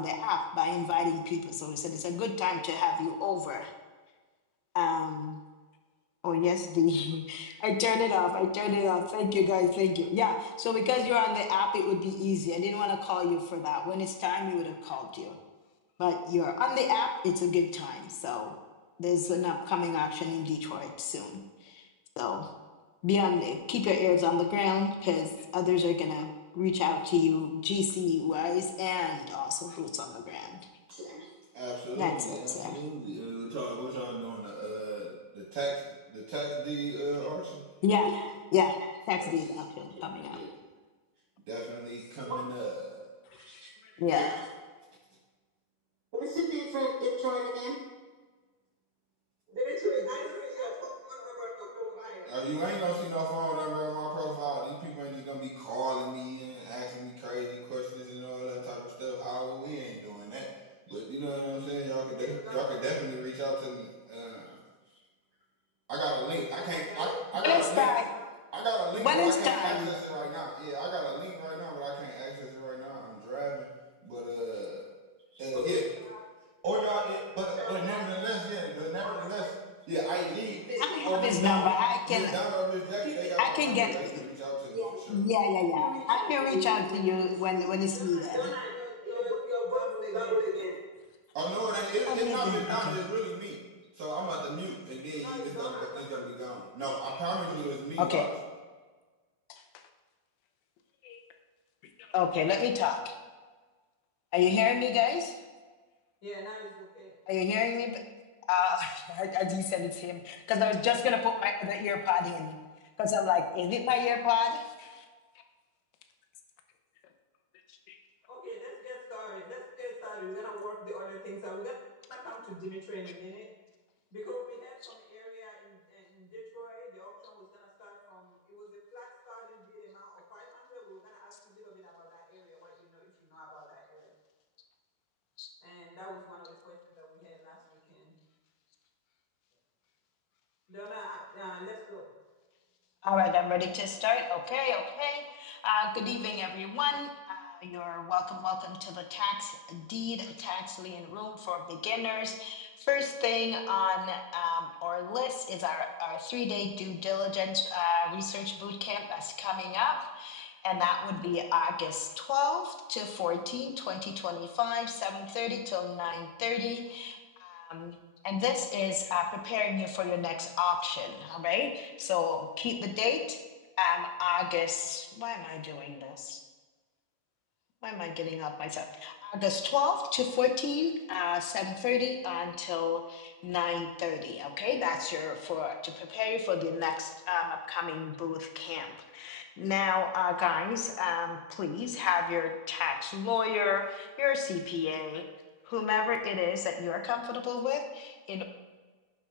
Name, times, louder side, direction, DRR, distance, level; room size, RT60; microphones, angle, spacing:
voice 1, 0.0-3.7 4.8-5.4 6.2-15.4 16.0-18.6 19.0-21.8 22.2-22.5 23.0-26.3 26.5-30.6 32.0-32.8 37.8-38.1 38.5-38.8 39.1-40.4 44.0-44.3 67.4-68.1 69.0-69.9 80.8-82.3 83.4-84.0 85.1-88.5 92.1-93.0 98.0-98.3 99.5-99.6 101.0-101.2 102.0-103.1 104.3-105.4 107.3-108.0 108.5-112.6 113.0-115.0 117.9-118.0 135.4-135.5 143.0-162.6 162.9-168.0 168.2-173.4 173.8-176.4 177.8-195.2 195.7-198.4, left 8 dB, 80° left, 5 dB, 3.2 m, -30 dB
voice 2, 30.9-31.3 31.5-35.8 36.1-37.6 38.1-38.3 39.2-39.3 40.3-40.5 41.5-42.9 43.4-43.7 44.1-44.3 46.1-47.8 49.5-50.9 51.2-60.5 60.9-64.6 65.9-67.9 68.5-73.7 74.0-74.9 75.3-76.1 76.6-79.5 79.9-81.8 82.1-85.2 85.8-87.8 88.3-88.7 89.0-89.8 90.1-90.7 91.3-93.6 94.0-98.3, right 1 dB, 80° right, -4 dB, 1.7 m, -34 dB
voice 3, 50.0-52.6 62.3-62.9 66.5-67.2 67.5-68.3 75.7-76.2 76.8-78.3 79.2-79.5 87.9-88.3 88.6-89.4 89.7-90.4 95.2-95.9 106.2-107.1 118.3-121.8 122.1-123.5 124.1-134.1 135.6-138.1 140.7-142.0, left 1 dB, 60° left, -5 dB, 1.7 m, -45 dB
15.0 x 5.8 x 2.4 m, 1.3 s
omnidirectional pair, 5.7 m